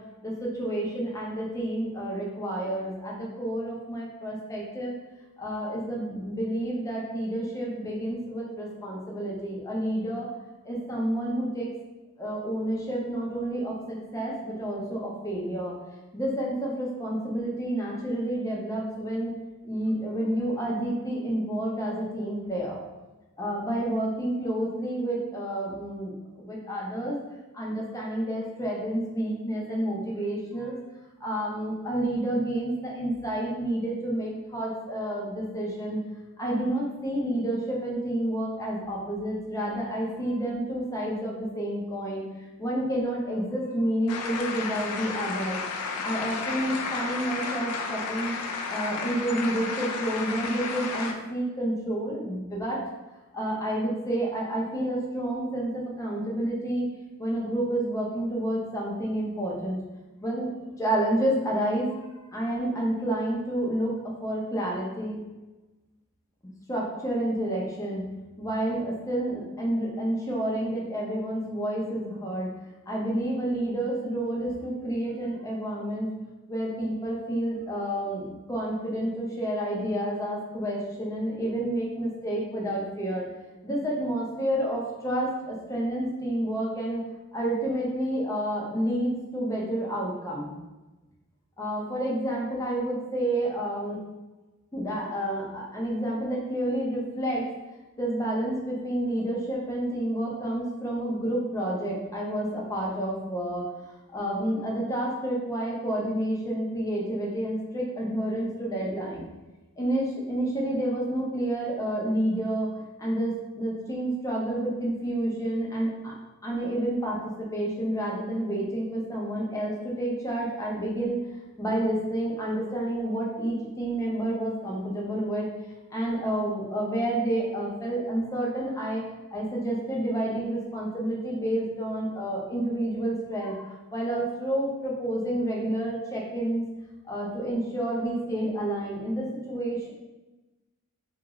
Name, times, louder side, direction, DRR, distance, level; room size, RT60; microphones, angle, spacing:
voice 1, 0.2-4.9 5.4-10.3 10.6-11.7 12.2-15.7 16.1-19.3 19.6-22.8 23.4-27.2 27.5-30.7 31.2-36.0 36.4-42.2 42.6-45.6 46.0-48.4 48.7-52.8 53.3-56.9 57.2-59.8 60.2-60.5 60.8-62.0 62.3-64.0 64.2-65.2 66.7-68.0 68.4-72.5 72.9-76.1 76.5-83.3 83.6-87.0 87.3-90.5 91.6-94.0 94.7-97.5 98.0-103.7 104.1-109.2 109.8-112.7 113.0-116.1 116.4-121.2 121.6-125.5 125.9-129.0 129.3-136.6 137.0-139.9, right 1 dB, 15° left, -4 dB, 0.6 m, -29 dB
sound 1, 44.1-51.1, left 5 dB, 80° left, 0.4 m, -32 dB
2.9 x 2.4 x 3.0 m, 1.1 s
head